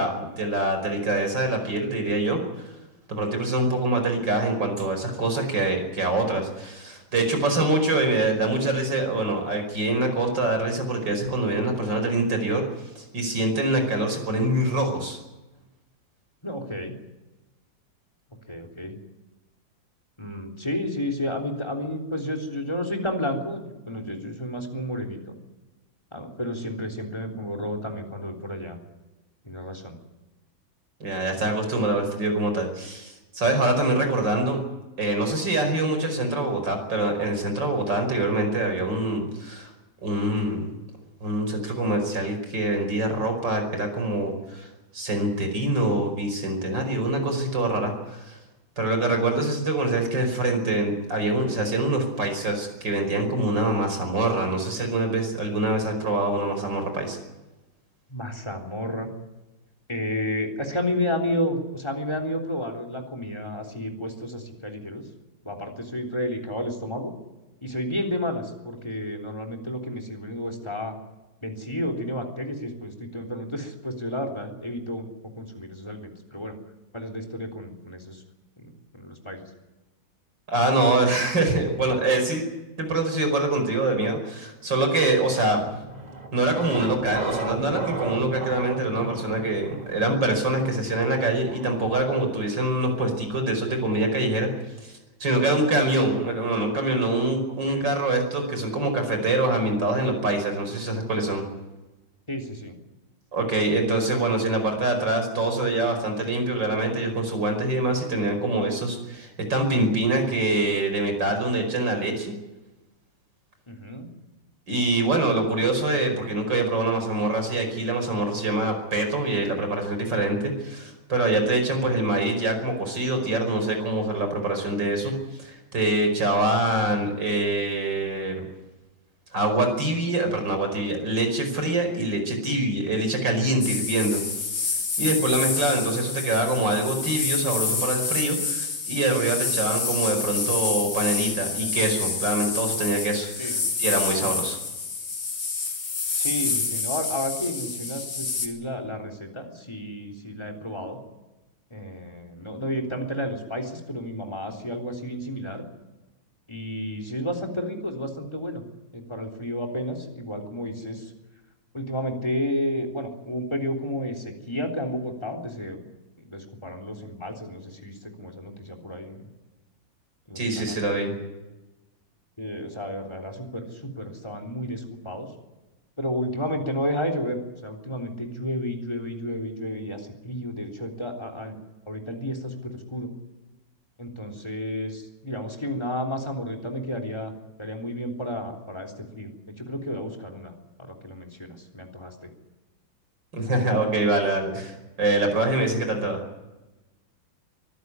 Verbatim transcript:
de la delicadeza de la piel, diría yo. De pronto hay personas un poco más delicadas en cuanto a esas cosas que, que a otras. De hecho pasa mucho y me da mucha risa, bueno, aquí en la costa da risa porque a veces cuando vienen las personas del interior y sienten la calor se ponen muy rojos. Ok, ok, ok. Mm, sí, sí, sí, a mí, a mí pues yo, yo, yo no soy tan blanco, bueno, yo, yo soy más como morenito, ah, pero siempre, siempre me pongo rojo también cuando voy por allá, tienes razón. Ya, ya estás acostumbrado al frío como tal. ¿Sabes? Ahora también recordando, eh, no sé si has ido mucho al centro de Bogotá, pero en el centro de Bogotá anteriormente había un, un, un centro comercial que vendía ropa, que era como centenino, bicentenario, una cosa así toda rara. Pero lo que recuerdo de ese centro comercial es que al frente había un- se hacían unos paisas que vendían como una mazamorra. No sé si alguna vez, alguna vez has probado una mazamorra paisa. Mazamorra. Eh, es que a mí me da miedo, o sea, a mí me da miedo probar la comida así de puestos así callejeros. Aparte soy re delicado al estómago y soy bien de malas porque normalmente lo que me sirven o está vencido, tiene bacterias y después estoy todo enfermo. Entonces, pues yo la verdad evito o consumir esos alimentos. Pero bueno, ¿cuál es la historia con, con esos, con, con los países? Ah, no, bueno, eh, sí, de pronto estoy de acuerdo contigo de miedo, solo que, o sea, no era como un local, o sea, no, no era como un local claramente, era una persona que, eran personas que se hacían en la calle y tampoco era como tuviesen unos puesticos de esos de comida callejera, sino que era un camión, no, no un camión, no, un, un carro de estos que son como cafeteros ambientados en los países, no sé si sabes cuáles son. Sí, sí, sí. Ok, entonces, bueno, si en la parte de atrás todo se veía bastante limpio, claramente, ellos con sus guantes y demás, y tenían como esos, estas pimpinas que, de metal donde echan la leche. Ujú. Y bueno, lo curioso es, porque nunca había probado una mazamorra así, aquí la mazamorra se llama peto y la preparación es diferente, pero allá te echan pues el maíz ya como cocido, tierno, no sé cómo hacer la preparación de eso. Te echaban eh, agua tibia, perdón, agua tibia, leche fría y leche tibia, eh, leche caliente hirviendo. Y después la mezclaban, entonces eso te quedaba como algo tibio, sabroso para el frío, y arriba te echaban como de pronto panelita y queso, claramente todo eso tenía queso, Sí. y era muy sabroso. Sí, sí, no, ahora que mencionas, describes la, la receta, sí, sí la he probado. Eh, no, no directamente la de los países, pero mi mamá hacía algo así bien similar. Y sí es bastante rico, es bastante bueno. Eh, para el frío apenas, igual como dices, últimamente, bueno, hubo un periodo como de sequía acá en Bogotá, donde se descoparon los embalses, no sé si viste como esa noticia por ahí en los Sí, sí, sí, la canales. vi. Eh, o sea, de verdad era súper, súper, estaban muy desocupados. Pero últimamente no deja de llover, o sea, últimamente llueve y llueve y llueve y llueve y hace frío. De hecho, ahorita, a- a- ahorita el día está súper oscuro. Entonces, digamos que una mazamorreta me quedaría, quedaría muy bien para, para este frío. De hecho, creo que voy a buscar una, ahora que lo mencionas, me antojaste. Ok, vale, vale. Eh, la pruebas y me dices qué tal te va.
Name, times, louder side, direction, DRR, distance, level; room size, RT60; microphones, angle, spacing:
voice 1, 0.0-2.7 3.1-12.6 13.0-15.2 31.0-34.6 35.0-39.7 40.0-40.6 41.2-44.7 44.9-48.4 48.8-57.2 80.5-82.5 82.8-85.6 86.3-94.5 94.8-94.9 95.2-101.4 103.3-112.3 114.7-128.4 129.3-134.2 134.6-144.6 170.4-171.1 193.3-196.2, right 2 dB, 65° right, 6 dB, 5.8 m, -25 dB
voice 2, 16.4-17.0 18.5-19.0 20.2-25.2 26.1-28.8 29.5-29.9 58.1-59.1 59.9-65.0 65.4-67.1 67.6-71.0 71.4-76.5 76.9-78.2 78.6-79.4 97.7-97.9 102.3-102.7 113.7-114.1 143.4-143.7 146.2-151.0 151.7-155.7 156.5-158.6 158.9-161.1 161.7-165.8 166.3-169.2 170.3-171.1 172.4-175.3 176.0-181.5 181.9-183.1 184.0-187.3 187.6-189.3 189.6-190.5 190.8-192.3, left 1 dB, 15° left, 6 dB, 3.5 m, -31 dB
sound 1, 85.6-94.4, right 2 dB, 20° right, 2.0 m, -36 dB
sound 2, 133.6-148.5, left 4 dB, 60° left, 3.0 m, -28 dB
24.5 x 15.0 x 9.6 m, 1.1 s
omnidirectional pair, 2.1 m